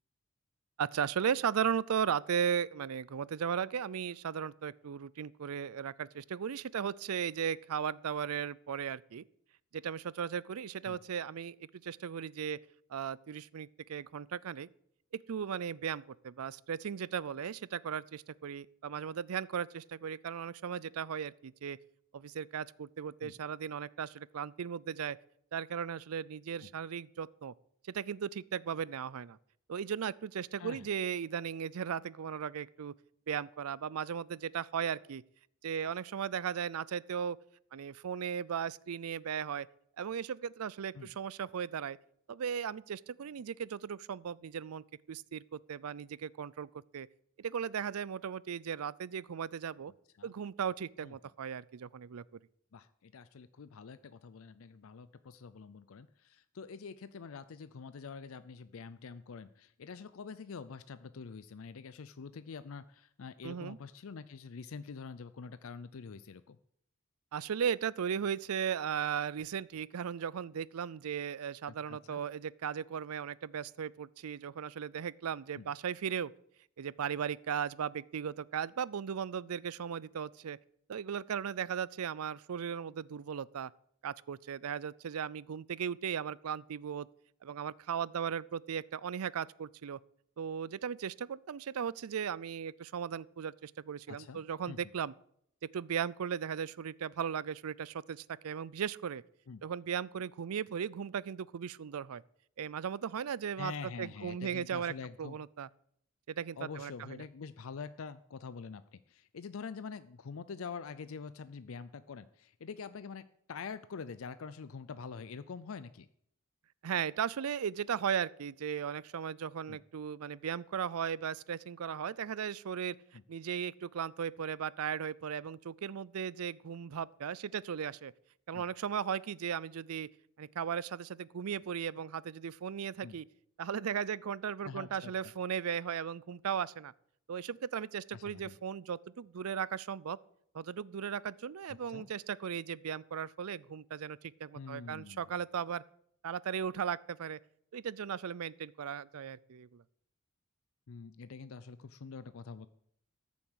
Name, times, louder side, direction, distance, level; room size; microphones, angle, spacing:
voice 1, 0.8-9.2 9.7-11.6 11.8-12.6 12.9-14.7 15.1-21.8 22.1-25.2 25.5-27.5 27.9-29.4 29.7-32.9 33.3-35.2 35.6-37.4 37.7-39.7 40.0-42.0 42.3-47.1 47.4-49.9 50.2-52.2 63.4-63.8 67.3-76.3 76.8-80.6 80.9-83.7 84.0-87.1 87.4-90.0 90.4-95.1 95.7-99.2 99.6-102.2 102.6-103.7 104.0-104.9 105.2-105.7 106.3-107.2 116.8-123.0 123.3-128.1 128.5-130.1 130.4-133.3 133.6-136.9 137.3-140.2 140.5-145.8 146.2-147.4 147.7-149.8, right 7 dB, 90° right, 0.4 m, -36 dB
voice 2, 52.7-66.6 71.6-72.2 75.6-75.7 94.1-94.4 94.7-94.8 99.5-99.6 103.6-105.4 106.6-116.1 119.7-119.8 128.5-128.7 133.0-133.2 134.6-135.1 138.1-138.6 141.7-142.1 144.5-145.3 150.9-152.7, left 5 dB, 70° left, 0.5 m, -46 dB
14.0 x 7.1 x 8.1 m
head